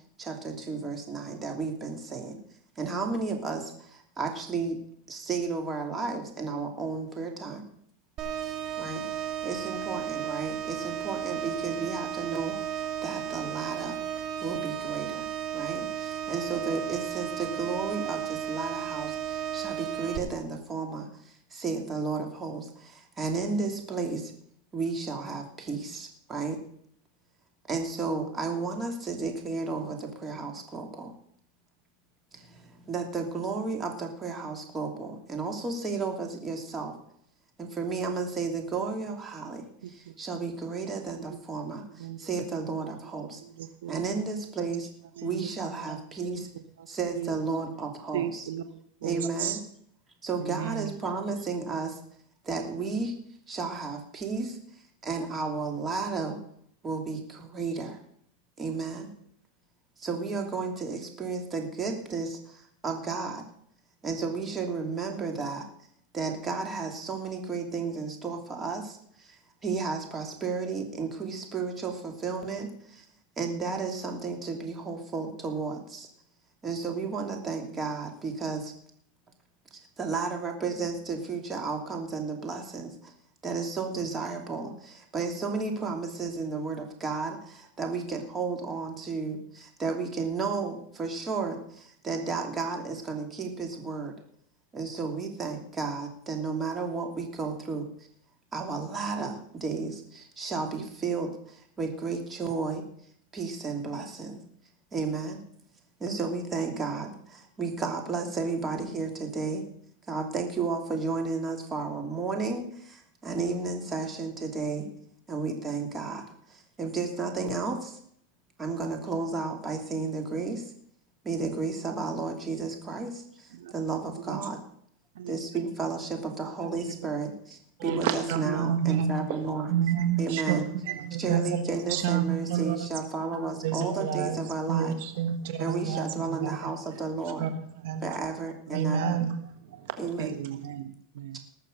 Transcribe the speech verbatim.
chapter two, verse nine that we've been saying. And how many of us actually say it over our lives in our own prayer time, right? It's important, right? It's important because we have to know that the latter will be greater, right? And so the, it says, the glory of this latter house shall be greater than the former, saith the Lord of hosts. And in this place we shall have peace, right? And so I want us to declare it over the Prayer House Global, that the glory of the Prayer House Global, and also say it over yourself. And for me, I'm going to say, the glory of Holly mm-hmm. shall be greater than the former, mm-hmm. saith the Lord of hosts. Mm-hmm. And in this place we shall have peace, saith the Lord of hosts. Amen. So God is promising us that we shall have peace and our latter will be greater. Amen. So we are going to experience the goodness of God. And so we should remember that, that God has so many great things in store for us. He has prosperity, increased spiritual fulfillment, and that is something to be hopeful towards. And so we want to thank God because the latter represents the future outcomes and the blessings that is so desirable. But there's so many promises in the Word of God that we can hold on to, that we can know for sure that God is going to keep His word. And so we thank God that no matter what we go through, our latter days shall be filled with great joy, peace, and blessing. Amen. And so we thank God. We God bless everybody here today. God, thank you all for joining us for our morning and evening session today. And we thank God. If there's nothing else, I'm going to close out by saying the grace. May the grace of our Lord Jesus Christ, the love of God, the sweet fellowship of the Holy Spirit be with us now and forevermore. Amen. Surely goodness and mercy shall follow us all the days of our lives, and we shall dwell in the house of the Lord forever and ever. Amen.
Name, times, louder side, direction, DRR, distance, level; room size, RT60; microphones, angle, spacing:
voice 1, 0.2-2.4 2.8-4.8 5.1-7.6 8.8-15.3 15.5-24.3 24.7-26.6 27.7-31.1 32.3-36.9 37.6-43.4 43.9-44.9 45.2-46.5 46.9-48.5 49.0-49.6 50.2-52.0 52.4-53.1 53.5-54.6 55.0-56.4 56.8-58.0 58.6-59.1 60.0-63.5 64.0-65.7 66.1-73.1 73.4-76.1 76.6-78.7 79.7-83.1 83.4-94.1 94.7-97.9 98.5-102.9 103.3-104.4 104.9-105.4 106.0-109.6 110.1-114.9 115.3-118.0 118.6-120.7 121.2-124.6 125.3-129.7 130.2-130.6 131.2-135.0 135.6-137.5 138.0-139.2 140.0-140.3, right 4 dB, 20° right, 2 dB, 3.0 m, -33 dB
sound 1, 8.2-20.2, right 10 dB, 45° right, 2.2 m, -34 dB
voice 2, 45.2-45.5 47.2-47.3 48.1-48.6 49.0-49.6 50.4-50.8 123.6-123.7 124.3-124.4 125.2-125.3 127.9-128.0 128.5-128.7 136.4-136.5 138.7-139.1 140.2-141.4, right 10 dB, 85° right, 11 dB, 0.8 m, -34 dB
voice 3, 127.8-129.1 129.7-132.9 133.6-134.4 134.7-136.6 137.4-137.5 137.8-138.2 138.7-139.4 139.7-140.0, right 8 dB, 70° right, 8 dB, 1.5 m, -28 dB
19.5 x 6.6 x 6.7 m, 0.66 s
supercardioid pair, 130°, 0 cm